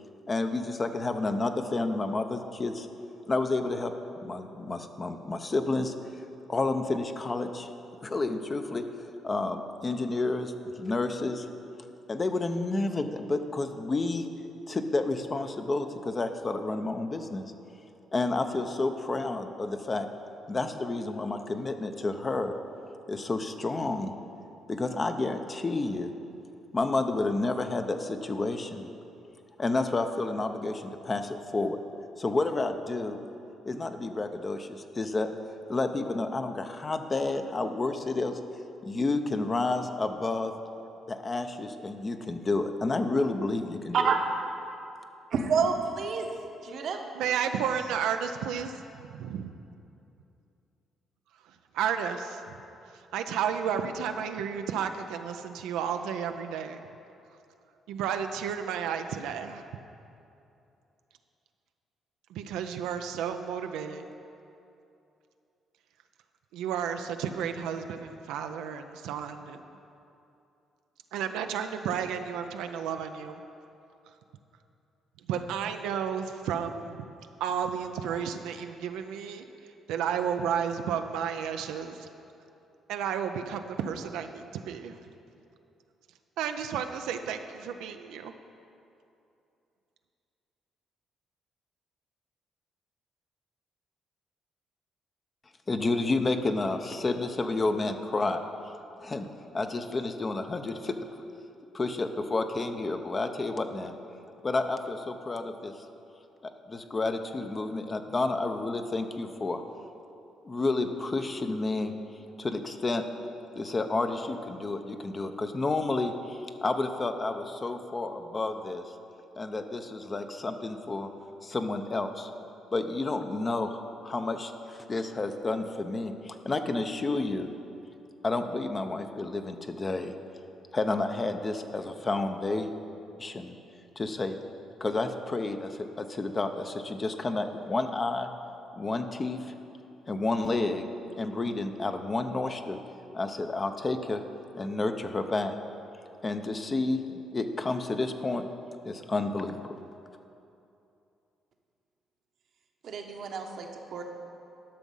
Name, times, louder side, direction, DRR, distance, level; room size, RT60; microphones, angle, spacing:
voice 1, 0.3-2.9 3.3-3.9 4.2-5.9 6.5-7.7 8.0-8.9 9.2-11.5 12.1-14.3 14.7-17.5 18.1-20.1 20.5-22.6 23.1-24.1 24.7-26.1 26.7-28.9 29.6-31.8 32.2-33.2 33.6-35.3 35.7-38.4 38.8-40.5 41.1-44.1 95.7-98.4 99.0-99.3 99.5-101.1 101.7-103.9 104.4-105.7 106.4-109.6 110.4-111.9 112.4-113.0 113.6-118.8 119.4-121.1 121.4-122.3 122.7-127.5 128.2-130.1 130.7-132.7 133.2-133.6 134.0-134.4 134.8-138.3 138.8-139.5 140.1-140.9 141.2-142.8 143.1-144.2 144.5-145.6 146.2-148.5 148.9-149.6, left 3 dB, 30° left, 7 dB, 0.7 m, -30 dB
voice 2, 45.3-46.3 46.6-47.0 152.8-154.0, right 5 dB, 65° right, 3 dB, 1.0 m, -28 dB
voice 3, 47.1-48.7 49.1-49.5 51.7-52.4 53.1-56.8 57.9-59.6 62.3-64.1 66.5-69.6 71.1-73.4 75.3-77.0 77.4-79.4 79.9-82.1 82.9-85.0 86.4-88.3, right 8 dB, 90° right, 7 dB, 0.4 m, -32 dB
12.0 x 6.1 x 5.5 m, 2.7 s
cardioid pair, 85°, 0 cm